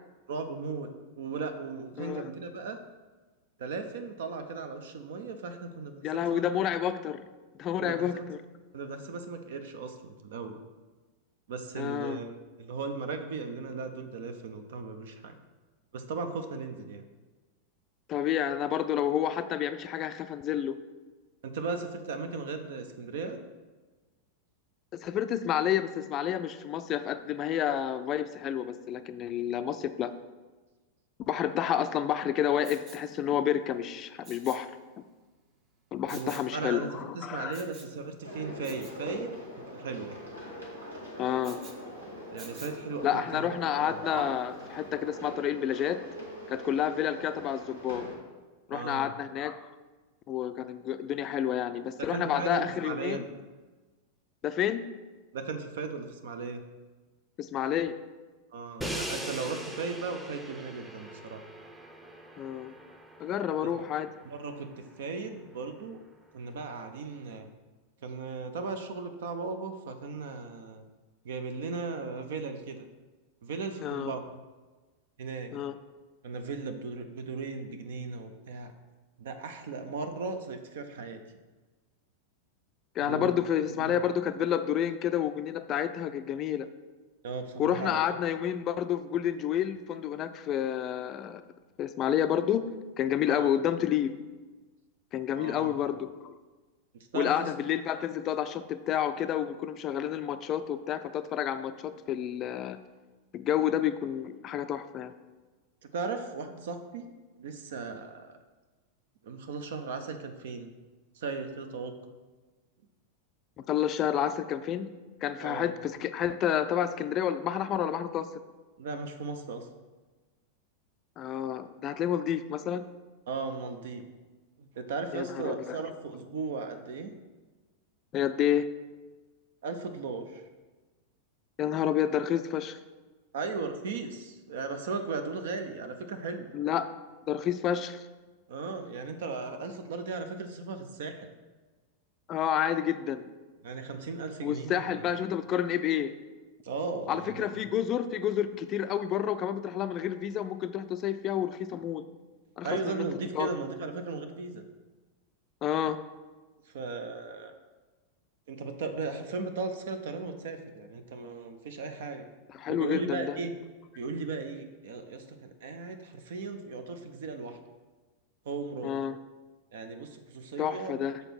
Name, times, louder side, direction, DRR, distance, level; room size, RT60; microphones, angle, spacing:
voice 1, 0.3-2.8 3.6-6.4 7.8-8.2 8.7-10.6 11.5-12.3 12.6-15.3 15.9-17.0 21.4-23.4 36.1-36.9 37.1-39.3 39.7-40.2 42.3-43.4 43.8-44.0 48.7-49.1 52.0-53.2 55.3-56.6 58.5-61.4 63.6-63.7 64.3-66.0 66.3-67.5 68.0-70.9 71.2-72.9 73.4-74.2 75.2-75.5 76.2-78.7 79.2-81.2 83.0-83.3 83.7-83.9 87.2-88.0 93.3-93.5 95.3-95.7 96.9-97.5 105.8-107.1 107.4-108.4 109.2-110.7 111.1-112.1 115.4-115.7 118.8-119.7 123.3-124.1 124.6-127.1 129.6-130.4 133.3-136.5 138.5-141.3 143.6-145.1 146.6-147.5 152.6-154.6 156.7-157.5 158.5-162.3 162.7-163.5 164.0-167.6 168.5-168.9 169.7-171.0, right 4 dB, 60° right, 7 dB, 0.5 m, -37 dB
voice 2, 2.0-2.3 6.0-7.3 7.6-8.4 11.8-12.2 18.1-20.8 24.9-30.1 31.3-34.7 35.0-35.1 35.9-37.6 41.2-41.6 43.0-46.0 46.5-48.1 48.7-49.7 50.3-53.2 54.4-54.9 57.4-58.0 62.4-62.7 63.2-64.1 73.8-74.1 75.5-75.8 83.0-86.7 87.6-91.4 91.8-92.6 93.0-94.1 95.1-96.4 97.1-102.8 103.3-105.1 113.6-114.9 115.2-118.3 121.2-122.8 125.1-125.8 128.1-128.7 131.6-132.8 136.5-136.9 137.3-138.0 142.3-143.3 144.4-146.1 147.1-152.0 152.6-153.1 153.3-153.5 155.6-156.0 162.6-163.4 168.8-169.2 170.6-171.2, left 10 dB, 35° left, 11 dB, 0.3 m, -30 dB
Respiratory sounds, 32.6-33.1 34.2-34.7 36.1-36.5 37.5-38.0 38.6-39.0 41.4-41.8 42.4-42.9 44.0-44.4 44.9-45.0, right 4 dB, 35° right, 0.9 m, -45 dB
sound 1, 38.2-48.1, left 1 dB, 80° right, 1.5 m, -43 dB
Crash cymbal, 58.8-64.8, right 1 dB, 5° right, 0.7 m, -41 dB
6.7 x 4.0 x 5.9 m, 1.3 s
figure-of-eight pair, 90°, 0 cm